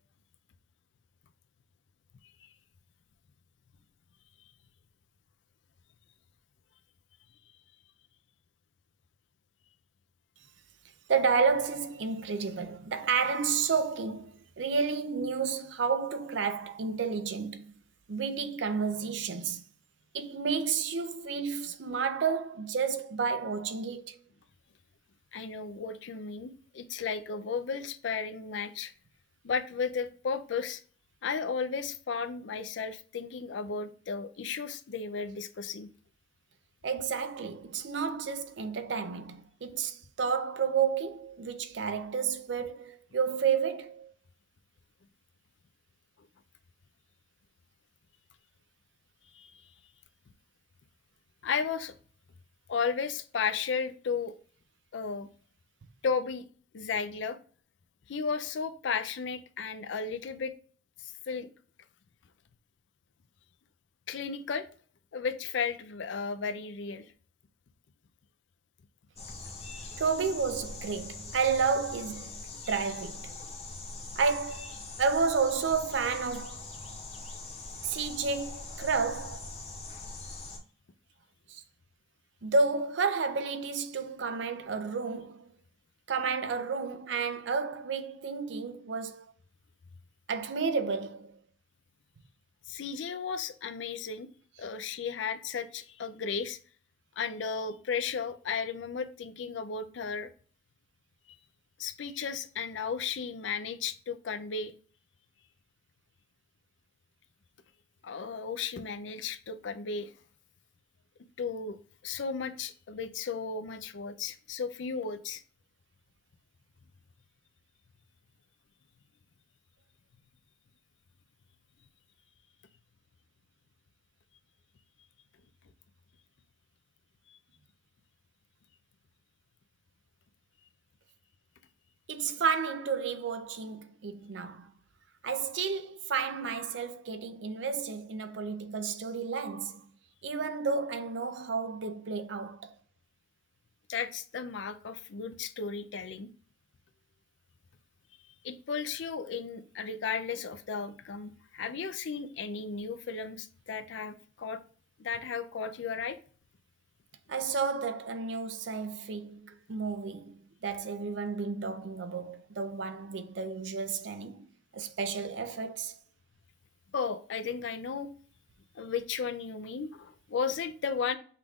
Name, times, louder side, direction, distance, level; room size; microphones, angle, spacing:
voice 1, 11.1-17.7 18.1-19.6 20.1-24.2 36.8-44.1 70.0-73.3 74.2-76.7 77.8-79.5 81.5-81.6 82.4-85.5 86.1-89.3 90.3-91.3 132.1-134.7 135.2-139.9 140.2-142.7 157.3-164.5 164.7-166.0, right 5 dB, 80° right, 0.5 m, -31 dB
voice 2, 25.3-28.9 29.4-30.8 31.2-35.9 49.3-49.5 51.4-51.9 52.7-54.4 54.9-55.3 56.0-56.4 56.7-57.4 58.1-60.5 61.0-61.5 64.1-64.7 65.1-67.1 92.7-94.3 94.6-96.6 97.2-100.3 101.8-104.7 108.0-110.1 111.4-115.4 127.3-127.4 143.9-146.3 148.4-154.6 155.0-156.2 166.9-168.1 168.8-171.2, left 5 dB, 80° left, 0.5 m, -34 dB
sound 1, 69.2-80.6, left 3 dB, 35° left, 0.9 m, -42 dB
5.7 x 2.4 x 3.5 m
head